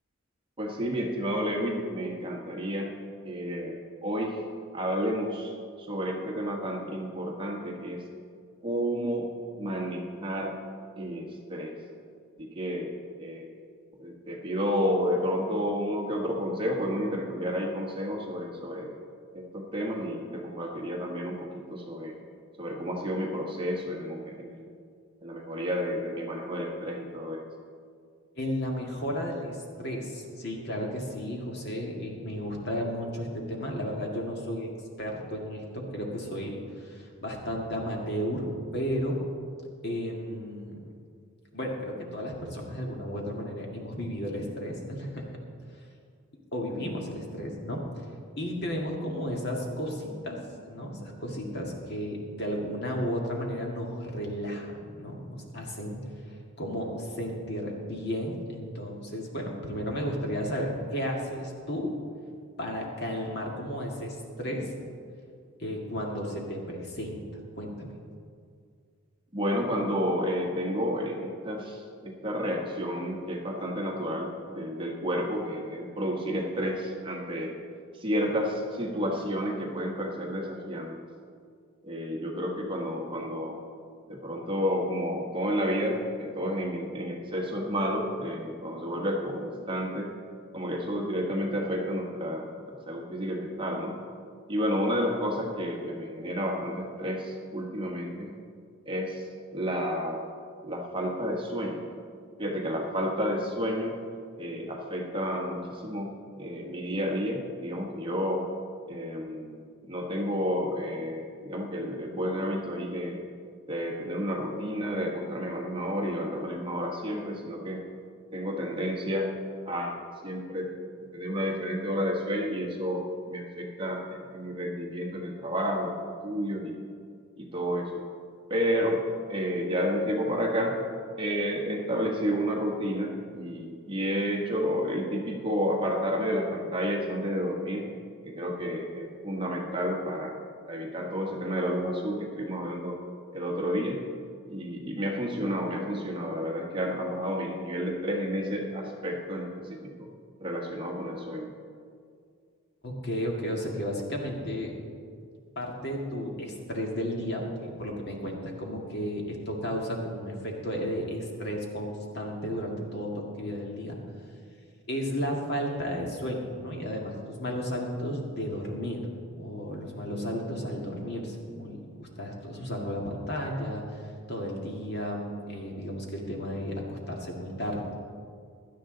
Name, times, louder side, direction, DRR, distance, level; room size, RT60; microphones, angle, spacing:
voice 1, 0.6-2.9 3.2-4.4 4.7-5.5 5.8-8.0 8.6-9.3 9.6-10.5 11.0-11.8 12.4-12.9 13.2-13.4 14.0-18.9 19.3-22.2 22.6-24.6 25.2-27.4 69.3-77.6 77.9-80.9 81.8-83.6 84.1-90.2 90.5-93.9 94.5-98.4 98.8-99.2 99.5-100.3 100.6-101.8 102.4-103.9 104.4-108.4 108.9-109.6 109.9-113.2 113.7-117.8 118.3-119.3 119.7-119.9 120.2-120.7 121.1-126.0 126.2-126.7 127.4-128.0 128.5-129.0 129.3-130.8 131.2-137.9 138.2-140.4 140.7-143.0 143.3-144.0 144.5-150.1 150.4-151.5, equal, 25° right, 0 dB, 1.3 m, -31 dB
voice 2, 28.4-34.7 35.0-38.5 38.7-39.2 39.8-40.8 41.5-45.3 46.5-47.8 48.4-50.4 50.7-61.9 62.6-64.7 65.6-67.3 67.6-67.9 152.8-154.7 155.6-164.0 164.9-169.0 169.4-174.0 174.3-178.0, equal, 50° left, 0 dB, 1.9 m, -33 dB
16.5 x 11.5 x 3.9 m, 2.2 s
head